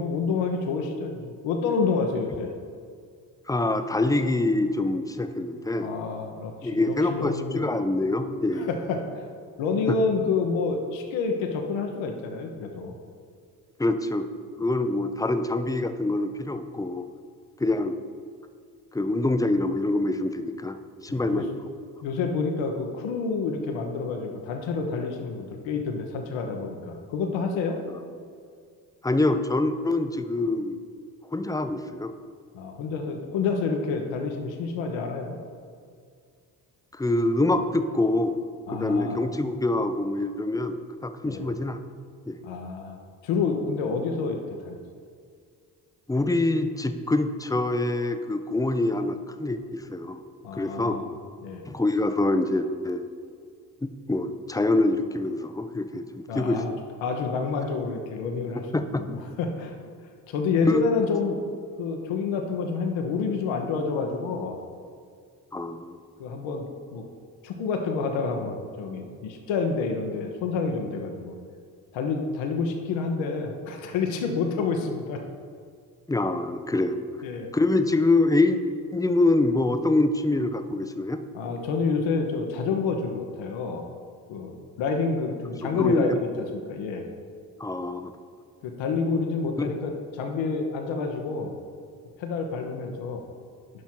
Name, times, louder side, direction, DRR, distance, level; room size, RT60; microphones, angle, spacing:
voice 1, 0.0-2.5 5.8-7.7 8.6-9.2 9.6-12.9 21.1-21.5 22.0-27.8 32.5-35.4 38.7-39.2 41.2-41.5 42.4-43.0 43.2-44.8 50.4-51.0 51.4-51.6 56.3-56.7 57.0-59.7 60.3-61.4 61.8-64.6 66.2-66.7 66.9-67.0 67.4-71.3 71.9-75.2 77.2-77.5 81.3-83.8 84.3-86.3 86.5-87.1 88.6-91.5 92.2-93.2, left 4 dB, 65° left, 3 dB, 1.1 m, -28 dB
voice 2, 3.5-5.9 6.6-8.7 9.9-10.0 13.8-14.3 14.6-17.1 17.6-18.0 18.9-20.8 21.0-21.5 29.0-30.8 31.3-32.1 36.9-38.4 38.7-41.8 42.3-42.4 46.1-50.2 50.6-51.0 51.7-53.0 53.8-56.6 58.5-59.2 60.7-60.8 65.5-66.0 76.1-77.0 77.5-78.6 78.9-81.2 85.6-86.2 87.6-88.1 89.6-89.7, left 2 dB, 5° left, 9 dB, 0.6 m, -25 dB
11.0 x 5.7 x 4.5 m, 2.2 s
hypercardioid pair, 40°, 49 cm